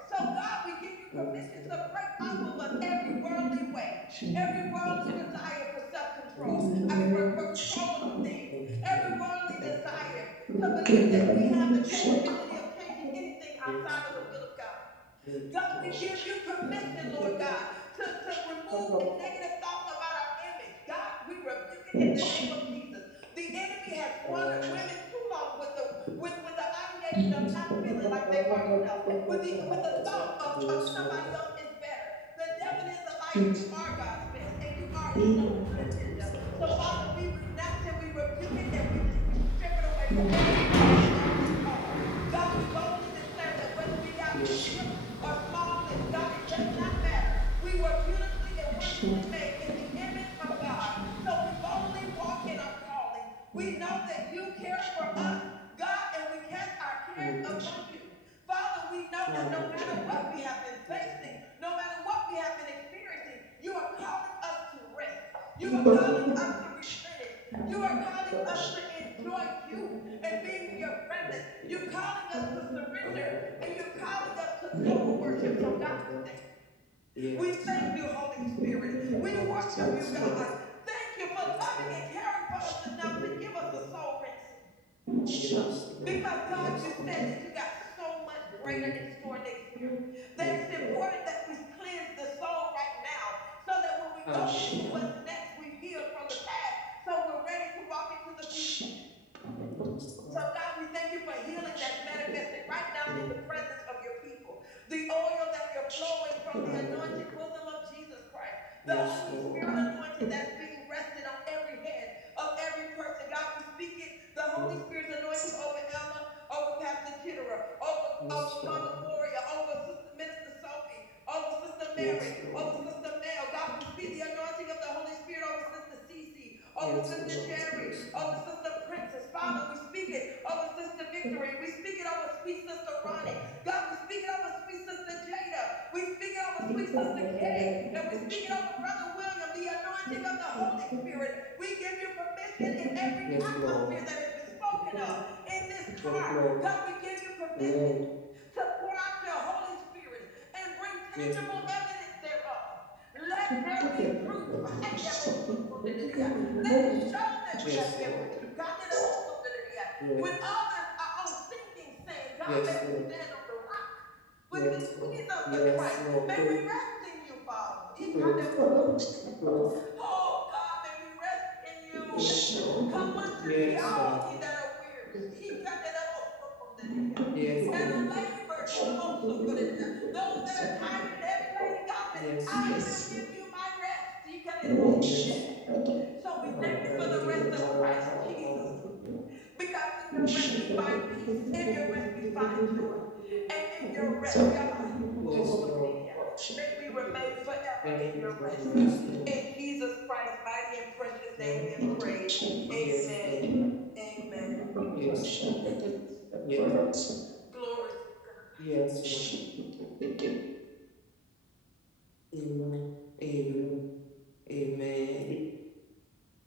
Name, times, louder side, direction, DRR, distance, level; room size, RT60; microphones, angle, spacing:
voice 1, 0.1-6.6 6.9-8.5 8.8-10.3 10.6-11.0 11.4-14.9 15.2-19.3 19.6-22.4 22.7-29.0 29.3-29.8 30.1-32.1 32.4-35.2 35.8-36.3 36.6-44.8 45.2-50.9 51.2-55.4 55.7-58.1 58.5-65.1 65.6-67.3 67.7-71.4 71.7-73.3 73.6-75.3 75.6-76.4 77.2-79.6 79.9-80.5 80.9-84.3 86.1-96.7 97.1-98.9 100.3-120.3 120.6-121.0 121.3-125.8 126.1-133.4 133.6-137.1 137.4-141.3 141.6-145.2 145.5-146.3 146.6-147.9 148.4-156.3 156.6-156.7 157.1-163.9 164.5-164.8 165.1-168.6 169.4-169.6 170.0-172.3 172.9-177.2 177.7-179.9 180.1-184.9 185.6-185.8 186.2-188.7 189.3-191.3 191.5-193.0 193.3-195.3 195.8-196.2 196.5-198.7 199.3-202.3 202.7-203.5 204.0-204.6 205.6-205.7 207.5-207.9 208.2-208.6, equal, 5° left, -6 dB, 0.8 m, -37 dB
voice 2, 2.7-3.6 4.1-4.3 5.0-5.1 6.4-7.2 7.6-8.3 8.7-8.8 10.5-12.4 13.0-13.1 16.2-16.3 16.6-16.7 17.2-17.3 18.7-19.0 21.9-22.5 24.6-24.7 27.1-27.5 27.9-28.8 29.1-29.8 30.1-30.2 33.3-33.6 35.1-35.7 36.7-36.9 38.5-39.0 40.1-40.4 40.9-41.4 44.4-44.7 48.8-49.3 51.0-51.1 53.5-53.7 55.2-55.3 57.5-57.7 65.6-67.0 67.5-67.9 68.3-68.7 70.1-70.2 70.7-70.8 72.3-72.6 74.7-75.7 77.6-77.9 78.6-79.5 79.8-80.3 82.6-82.7 85.1-85.6 86.6-86.7 87.2-87.3 89.8-90.0 90.8-91.0 94.5-95.0 98.5-98.8 99.4-99.9 101.8-101.9 102.3-102.4 105.9-106.0 106.5-106.7 109.7-109.8 129.4-129.5 133.2-133.3 136.6-138.2 140.1-140.2 140.5-140.7 142.6-143.1 143.9-144.0 153.8-155.6 155.8-157.1 157.7-157.8 158.9-159.1 168.0-168.8 169.5-169.7 171.9-173.1 175.1-175.2 175.5-175.6 176.8-178.0 178.7-180.1 180.6-181.1 181.6-181.7 182.5-183.2 184.6-185.3 185.7-186.0 186.4-186.7 187.0-187.5 189.0-189.2 190.1-193.0 193.3-193.4 193.8-194.5 194.8-195.6 196.1-196.6 198.6-199.1 201.8-202.7 203.4-203.7 204.5-205.9 206.6-207.1 209.0-209.4 209.8-210.3, right 2 dB, 55° right, 0 dB, 0.4 m, -30 dB
voice 3, 24.3-24.7 27.2-27.4 29.6-29.7 30.6-31.2 35.8-36.7 41.4-41.6 44.4-44.5 46.0-46.2 57.2-57.5 59.3-60.0 68.5-68.7 71.6-71.7 73.0-73.7 73.9-74.1 75.2-76.2 77.2-77.4 79.8-80.4 83.1-83.3 85.4-85.7 86.0-86.1 86.6-86.7 87.0-87.3 88.6-88.9 90.4-90.5 94.3-95.0 99.7-100.0 100.2-100.4 103.1-103.3 106.6-107.1 108.8-109.0 109.3-109.6 114.6-114.7 118.6-118.7 122.0-122.6 126.8-127.9 143.3-143.8 146.0-146.6 147.6-148.1 151.2-151.3 157.6-158.2 160.0-160.2 162.5-163.0 164.5-165.1 165.5-166.5 168.1-168.4 169.4-169.6 172.1-172.8 173.4-174.2 177.3-178.0 182.2-182.4 182.7-182.9 185.0-185.2 186.5-188.7 195.2-196.0 197.8-199.2 201.4-202.0 202.7-203.5 205.0-205.5 206.4-206.6 208.6-209.3 212.3-212.9 213.2-213.8 214.5-215.4, equal, 50° left, 1 dB, 0.6 m, -33 dB
sound 1, 33.8-50.2, equal, 85° right, 0.7 m, -34 dB
Thunder / Rain, 39.5-52.6, equal, 80° left, 0.8 m, -33 dB
4.0 x 3.8 x 2.4 m, 1.2 s
head